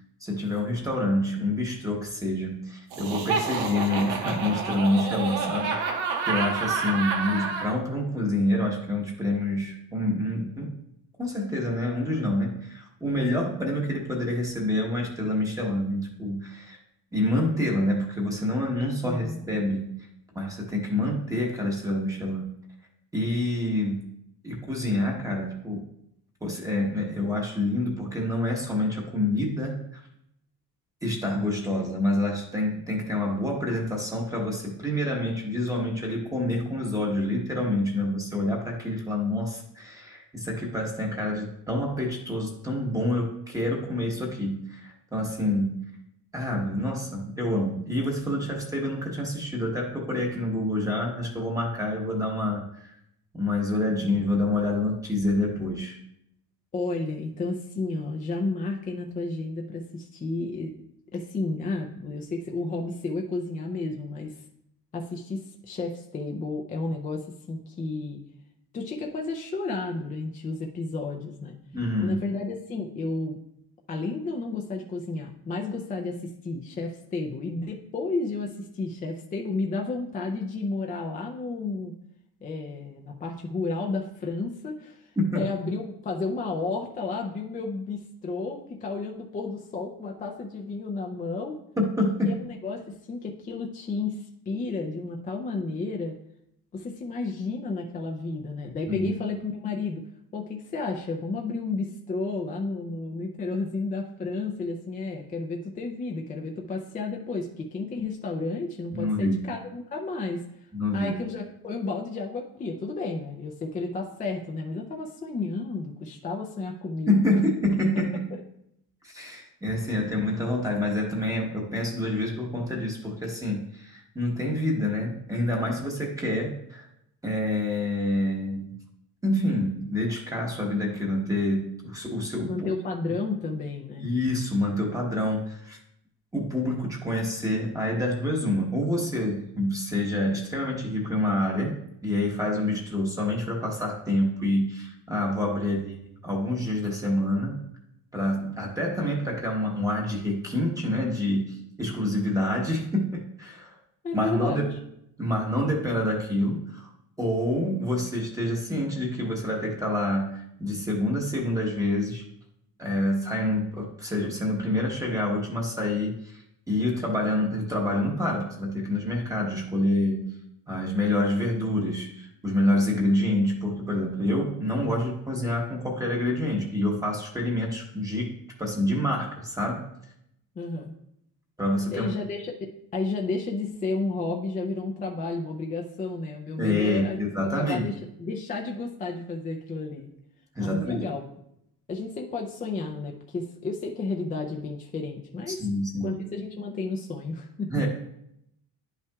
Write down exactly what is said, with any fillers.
Se tiver um restaurante, um bistrô que seja, eu vou perseguir, eu vou ficar mostrando Michelin, sabe? Que eu acho assim, para um, pra um cozinheiro, eu acho que é um dos prêmios, um, um- um- com certeza, né? Um dos não, né? O melhor prêmio que ele poderia receber é uma estrela Michelin, né? Tipo, e mantê-la, né? Porque você não, não só recebe, mas você tem que manter aquela estrela Michelin. E, e cozinhar, cara, tipo, você, é, é, eu acho lindo porque não é somente a comida estar gostosa, mas ela tem, tem que ter uma boa apresentação para você, primeiramente, visualmente ali, comer com os olhos, literalmente, né? Você olhar para aquilo e falar, nossa, isso aqui parece que tem a cara de tão apetitoso, tão bom, eu quero comer isso aqui. Então, assim, ah, nossa, eu amo. E você falou de Chef's Table, eu nunca tinha assistido, até procurei aqui no Google já, acho que eu vou marcar e vou dar uma, umas olhadinhas, vou dar uma olhada no teaser depois. Olha, então assim, ó, já marca aí na tua agenda para assistir. Assim, ah, eu sei que o hobby seu é cozinhar mesmo, mas assistir Chef's Table é um negócio assim que tu fica quase a chorar durante os episódios, né? E na Uhum. verdade, assim, eu, além de eu não gostar de cozinhar, mais gostar de assistir Chef's Table, e depois de eu assistir Chef's Table, me dá vontade de morar lá no, eh, na parte rural da França, é, abrir, um- fazer uma horta lá, abrir o meu bistrô, ficar olhando o pôr do sol com uma taça de vinho na mão, porque é um negócio assim que aquilo te inspira de uma tal maneira, você se imagina naquela vida, né? Daí peguei e Uhum. falei pro meu marido, pô, o que que você acha? Vamos abrir um bistrô lá no, no, no interiorzinho da França. Ele assim, é, quero ver tu ter vida, quero ver tu passear depois, porque quem tem restaurante não pode Não sair de vi, casa nunca mais. não vi. Aí que eu já foi um balde de água fria. Tudo bem, né? Eu sei que ele tá certo, né? Mas eu tava sonhando, custava sonhar comigo. E assim, eu tenho muita vontade, mas é também, eu penso duas vezes por conta disso, porque assim, não tem vida, né? Ainda mais se você quer, é, enfim, dedicar a sua vida àquilo, ter o seu, o seu- Manter o padrão também, né? isso, manter o padrão, o público te conhecer, aí das duas uma, ou você seja extremamente rico em uma área, e aí faz um bistrô somente para passar tempo e, ah, vou abrir ali alguns dias da semana, pra, até também para criar uma, um ar de requinte, né, de exclusividade, É mas não, de- verdade. mas não dependa daquilo, ou você esteja ciente de que você vai ter que estar lá de segunda a segunda às vezes, é, saindo, ou seja, sendo o primeiro a chegar, a última a sair, e o trabalho, o trabalho não para, porque você vai ter que ir nos mercados escolher as melhores verduras, os melhores ingredientes, porque, por exemplo, eu não gosto de cozinhar com qualquer ingrediente, e eu faço experimentos de, tipo assim, de marca, sabe? Uhum. Para você ter Aí um... já deixa de, aí já deixa de ser um hobby, já virou um trabalho, uma obrigação, né? O meu medo É, era eu acabar exatamente, deixa, deixar de gostar de fazer aquilo ali. Não, mas exatamente. legal. A gente sempre pode sonhar, né? Porque eu sei que a realidade é bem diferente, mas Sim, sim. enquanto isso a gente mantém no sonho.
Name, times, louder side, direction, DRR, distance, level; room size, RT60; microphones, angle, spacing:
voice 1, 0.2-5.7 6.2-10.8 11.2-16.8 17.1-19.9 20.3-22.5 23.1-24.1 24.4-25.8 26.4-30.0 31.0-45.8 46.3-52.9 53.3-56.0 71.7-72.3 85.2-85.4 91.8-92.3 98.9-99.1 108.9-109.4 110.7-111.1 117.1-118.2 119.0-126.9 127.2-128.7 129.2-132.7 134.0-135.8 136.3-146.0 146.2-147.7 148.1-153.0 153.4-153.7 154.1-154.8 155.2-156.9 157.2-162.2 162.8-170.3 170.7-178.3 178.6-179.8 181.6-182.1 186.6-187.9 190.5-191.0 195.5-196.2 197.7-197.9, left 1 dB, 10° right, -1 dB, 1.0 m, -27 dB
Laughter, 2.9-7.7, right 5 dB, 80° right, 1.3 m, -29 dB
voice 2, 19.0-19.6 56.7-60.8 61.1-64.4 64.9-68.3 68.7-71.6 72.0-73.4 73.9-81.9 82.4-91.6 92.2-96.2 96.7-100.1 100.3-110.5 110.9-117.4 118.3-118.4 119.2-119.5 132.5-134.1 154.0-154.7 180.6-180.9 181.9-190.1 190.6-191.2 191.9-195.6 196.0-197.8, left 3 dB, 20° left, 1 dB, 0.4 m, -32 dB
10.5 x 5.7 x 2.3 m, 0.77 s
cardioid pair, 155°, 40 cm